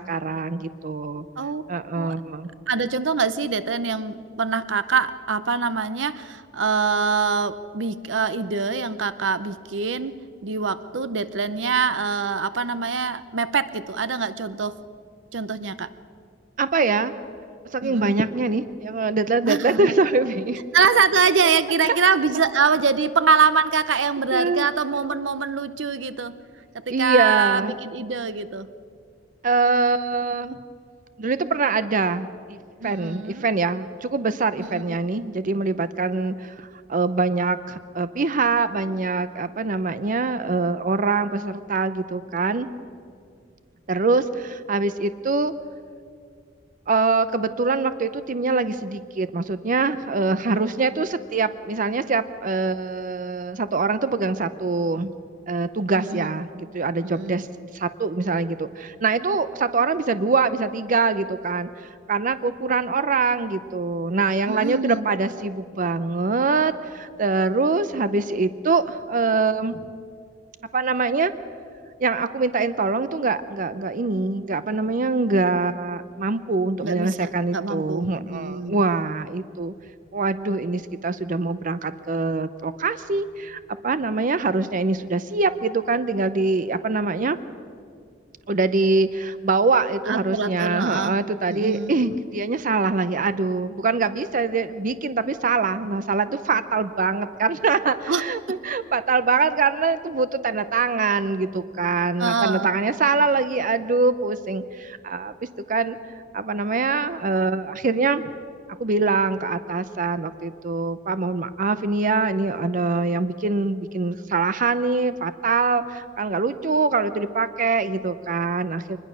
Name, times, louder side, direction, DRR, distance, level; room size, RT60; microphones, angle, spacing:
voice 1, 0.0-1.3 1.7-2.5 16.6-17.1 17.6-20.6 24.3-24.7 26.9-27.8 29.4-30.6 31.2-32.3 32.8-42.7 43.9-45.5 46.9-55.1 55.5-57.5 57.7-61.7 62.1-69.8 70.7-71.3 72.0-79.7 80.1-87.4 88.5-105.3 105.7-106.0 106.3-108.3 108.7-119.0, right 4 dB, 45° right, 13 dB, 0.6 m, -23 dB
voice 2, 2.7-10.2 10.4-14.8 15.3-15.9 17.8-18.2 19.5-19.9 20.7-26.3 26.9-28.7 32.8-33.4 34.6-34.8 56.0-56.4 57.0-57.4 64.5-65.1 76.8-78.8 90.1-91.1 91.5-91.9 98.1-98.2 102.2-102.7, right 5 dB, 85° right, 14 dB, 0.7 m, -24 dB
24.0 x 20.5 x 6.3 m, 2.3 s
head